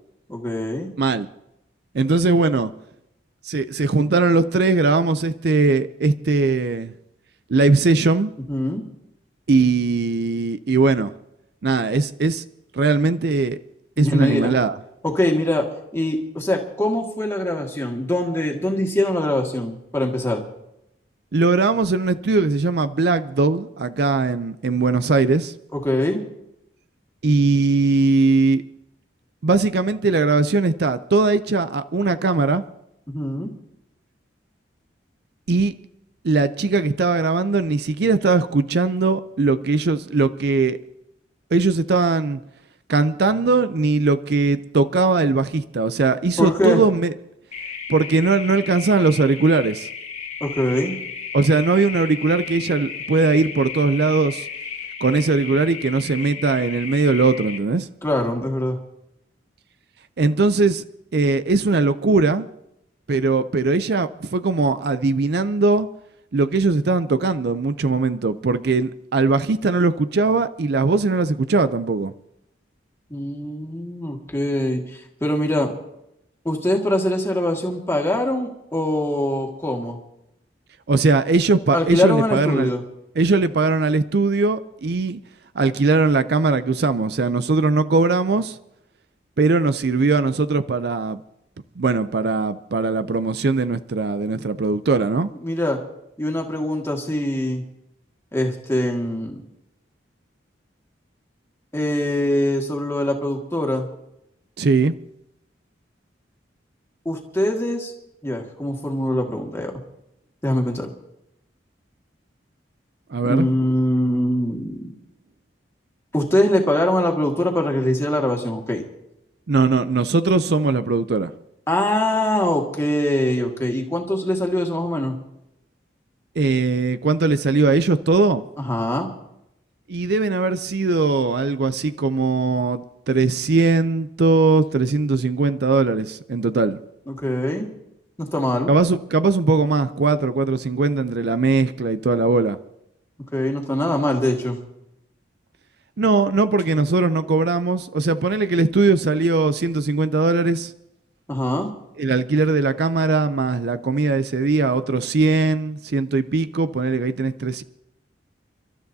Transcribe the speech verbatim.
Ok. Mal. Entonces, bueno, se, se juntaron los tres, grabamos este, este live session. Uh-huh. y, y bueno, nada, es, es realmente es una animalada. Ok, mira, y, o sea, ¿cómo fue la grabación? ¿Dónde, dónde hicieron la grabación, para empezar? Lo grabamos en un estudio que se llama Black Dog, acá en, en Buenos Aires. Ok. Y básicamente la grabación está toda hecha a una cámara. Uh-huh. Y la chica que estaba grabando ni siquiera estaba escuchando lo que ellos, lo que ellos estaban cantando, ni lo que tocaba el bajista. O sea, hizo todo me, porque no, no alcanzaban los auriculares. Ok. O sea, no había un auricular que ella pueda ir por todos lados con ese auricular y que no se meta en el medio de lo otro, ¿entendés? Claro, es verdad. Entonces, eh, es una locura, pero, pero ella fue como adivinando lo que ellos estaban tocando en mucho momento, porque al bajista no lo escuchaba y las voces no las escuchaba tampoco. Mm, ok, pero mira, ¿ustedes para hacer esa grabación pagaron o cómo? O sea, ellos, pa ellos, le pagaron al, ellos le pagaron al estudio y alquilaron la cámara que usamos. O sea, nosotros no cobramos, pero nos sirvió a nosotros para, bueno, para, para la promoción de nuestra, de nuestra productora, ¿no? Mira, y una pregunta así, este, eh, sobre lo de la productora. Sí. Ustedes, ya, ¿cómo formulo la pregunta, Eva? Déjame pensar. A ver. Mm, Ustedes le pagaron a la productora para que le hiciera la grabación, ok. No, no, nosotros somos la productora. Ah, ok, ok. ¿Y cuánto le salió eso más o menos? Eh, ¿Cuánto le salió a ellos todo? Ajá. Y deben haber sido algo así como trescientos, trescientos cincuenta dólares en total. Ok. No está mal. Capaz, capaz un poco más, cuatro, cuatro cincuenta entre la mezcla y toda la bola. Ok, no está nada mal, de hecho. No, no porque nosotros no cobramos. O sea, ponele que el estudio salió ciento cincuenta dólares. Ajá. El alquiler de la cámara más la comida de ese día, otros cien, ciento y pico. Ponele que ahí tenés tres,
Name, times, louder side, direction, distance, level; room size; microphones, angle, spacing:
voice 1, 0.3-0.9 8.5-8.8 14.0-14.5 15.0-15.7 15.9-20.4 25.7-26.2 33.1-33.5 46.4-46.8 50.4-51.0 58.0-58.8 73.1-75.7 76.5-80.0 81.7-82.8 95.4-95.8 96.2-97.6 98.3-99.4 101.7-103.9 107.1-107.9 108.2-109.7 110.4-110.9 113.2-114.9 116.1-118.8 121.7-125.2 128.6-129.1 137.1-137.7 138.2-138.7 143.3-144.6 151.3-151.7, left 1 dB, 15° left, 1.9 m, -23 dB
voice 2, 1.9-2.7 3.4-6.9 7.5-8.3 9.5-11.1 11.6-12.4 12.7-13.6 14.0-14.8 21.3-25.5 27.2-28.6 29.4-32.6 35.5-35.7 36.2-40.8 41.5-42.4 42.9-47.1 47.9-49.9 51.3-54.5 55.0-57.9 60.2-60.8 61.1-62.5 63.1-65.9 66.3-72.1 80.9-82.7 83.2-85.2 85.5-88.6 89.4-91.2 91.8-95.3 104.6-104.9 113.1-113.5 119.5-121.3 126.4-128.4 129.9-136.8 138.7-142.6 146.0-150.7 152.0-157.6, right 3 dB, 60° right, 0.5 m, -20 dB
sound 1, 47.5-57.6, left 6 dB, 35° left, 1.4 m, -34 dB
30.0 x 13.0 x 2.7 m
head